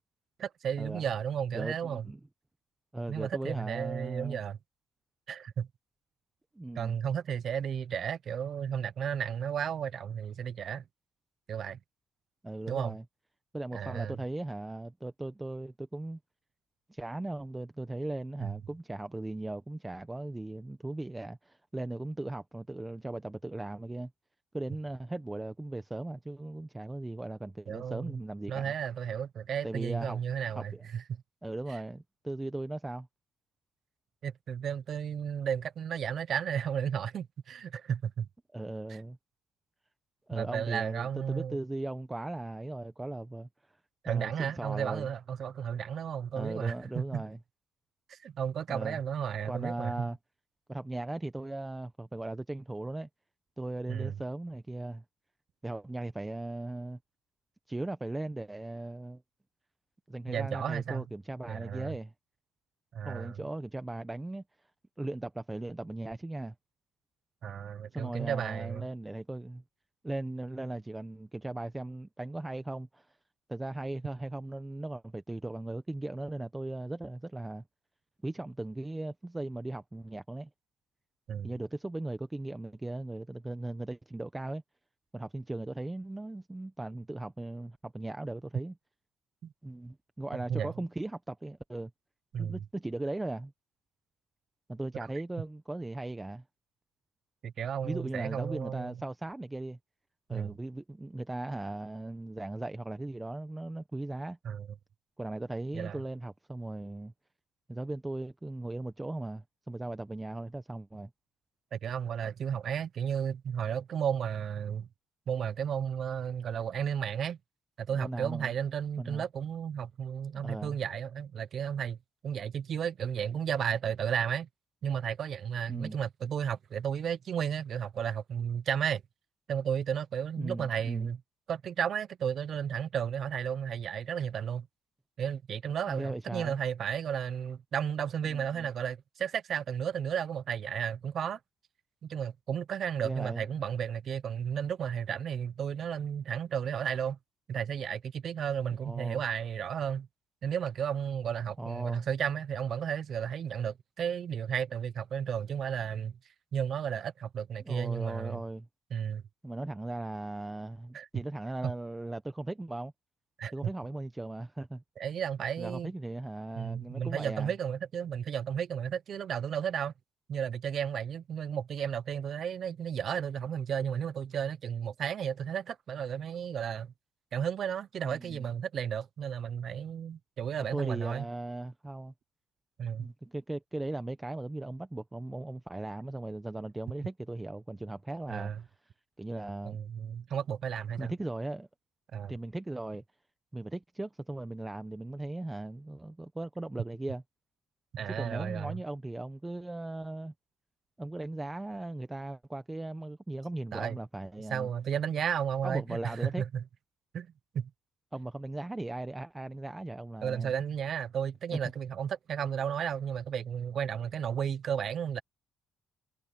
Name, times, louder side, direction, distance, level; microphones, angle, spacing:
voice 1, 0.4-2.1 3.1-4.6 5.3-5.7 6.8-10.8 11.5-11.8 12.7-13.0 13.7-14.2 18.4-18.6 27.7-28.2 28.5-31.0 31.7-31.8 34.2-38.3 38.9-39.0 40.3-41.6 44.0-47.2 48.1-50.1 53.9-54.2 60.3-61.0 61.5-61.9 62.9-63.4 67.4-68.9 81.3-81.5 89.4-89.5 90.5-90.7 92.3-92.6 97.4-99.0 100.3-100.5 104.4-104.7 105.7-106.0 111.7-114.9 115.3-117.4 117.8-122.0 122.2-124.5 124.8-129.0 129.5-131.2 131.5-134.7 135.2-141.4 142.1-147.2 147.5-150.1 150.4-156.2 156.5-158.4 158.9-159.2 160.9-161.1 163.4-163.7 165.0-165.9 166.6-169.9 170.3-176.9 177.3-181.3 182.8-183.1 188.3-188.6 189.6-191.1 192.1-192.3 197.9-198.8 203.7-204.0 204.5-206.6 207.1-207.3 207.5-207.7 210.2-215.2, right 8 dB, 60° right, 0.7 m, -33 dB
voice 2, 1.5-2.2 2.9-4.4 6.6-7.0 12.4-13.0 13.5-16.2 16.9-24.1 24.5-28.7 29.6-30.2 30.5-30.9 31.4-33.1 38.5-39.2 40.3-43.5 44.0-45.1 46.3-47.4 48.7-49.0 49.5-50.2 50.7-53.1 53.6-55.0 55.6-57.0 57.7-59.2 60.1-62.1 63.0-64.4 65.0-66.5 67.9-69.6 70.0-73.2 73.5-77.6 78.2-80.5 81.4-84.6 85.1-88.7 89.6-91.9 92.4-93.5 94.7-96.4 97.8-99.8 100.3-104.4 105.2-107.1 107.7-111.1 117.9-118.5 119.0-119.2 120.3-120.8 125.7-126.0 130.4-131.1 135.9-136.6 138.3-138.7 143.0-143.5 148.8-149.2 151.6-152.1 157.7-158.7 159.4-162.9 163.5-164.8 165.6-167.5 178.0-178.5 180.7-182.1 183.0-188.5 189.2-189.8 191.0-191.7 192.3-193.0 193.5-197.2 198.1-200.3 201.0-204.7 205.6-206.4 208.1-210.5, right 2 dB, 15° right, 1.0 m, -38 dB
cardioid pair, 90°, 0 cm